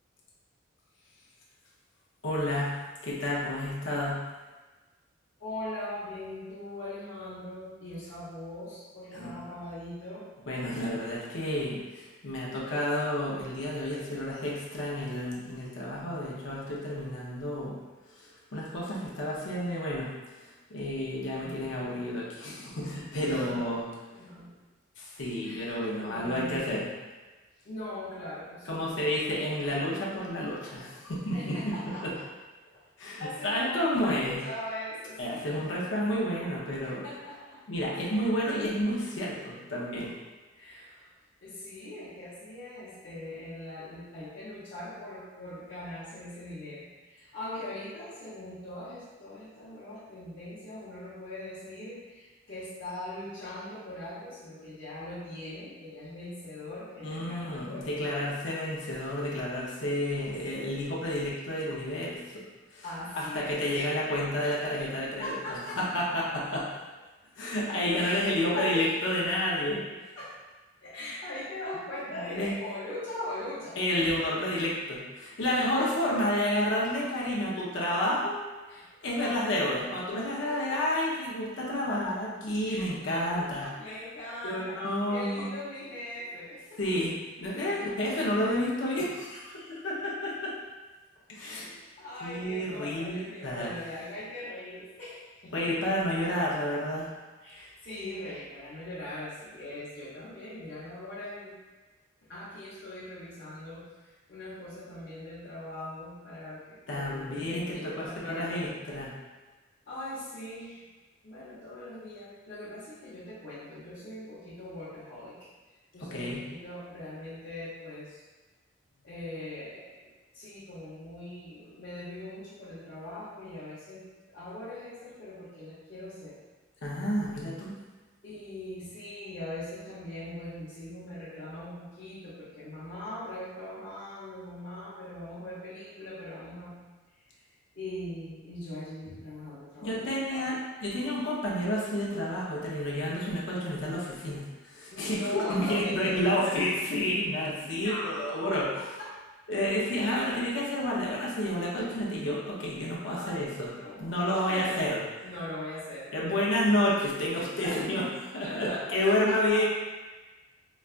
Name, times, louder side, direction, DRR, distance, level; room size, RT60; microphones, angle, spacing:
voice 1, 2.2-2.8 3.0-4.2 9.1-9.3 10.5-17.8 18.2-20.1 20.7-23.8 25.0-26.9 28.7-31.8 32.0-32.1 33.0-34.4 35.2-37.0 37.7-40.1 57.0-62.2 62.7-62.8 63.1-66.7 67.4-69.8 72.2-72.5 73.8-78.4 79.0-83.7 84.4-85.5 86.8-87.1 87.4-90.5 91.3-91.6 92.2-93.7 95.5-97.1 106.9-109.1 116.0-116.4 126.8-127.7 139.8-148.7 149.5-153.7 154.0-155.0 156.1-158.0 158.3-159.6, left 1 dB, 75° left, -5 dB, 0.7 m, -30 dB
voice 2, 5.4-10.3 21.3-21.8 23.2-23.7 24.1-24.5 25.4-26.7 27.6-29.7 31.3-32.2 33.2-37.6 40.5-41.1 41.4-58.6 59.0-59.2 60.2-60.3 62.8-63.9 65.2-65.8 67.9-69.0 70.1-70.3 70.8-74.2 75.4-75.9 76.9-77.0 78.7-79.4 80.4-80.8 82.7-87.0 87.6-87.7 91.4-95.9 97.4-101.5 102.3-103.9 104.3-109.0 109.9-110.8 111.2-115.4 115.9-118.2 119.0-120.1 120.3-126.4 128.2-136.8 137.7-140.5 144.9-146.6 147.6-149.1 150.9-151.0 153.1-154.8 155.2-156.7 157.6-158.0 158.4-159.4, left 1 dB, 55° left, -12 dB, 1.0 m, -41 dB
4.1 x 2.3 x 2.4 m, 1.3 s
head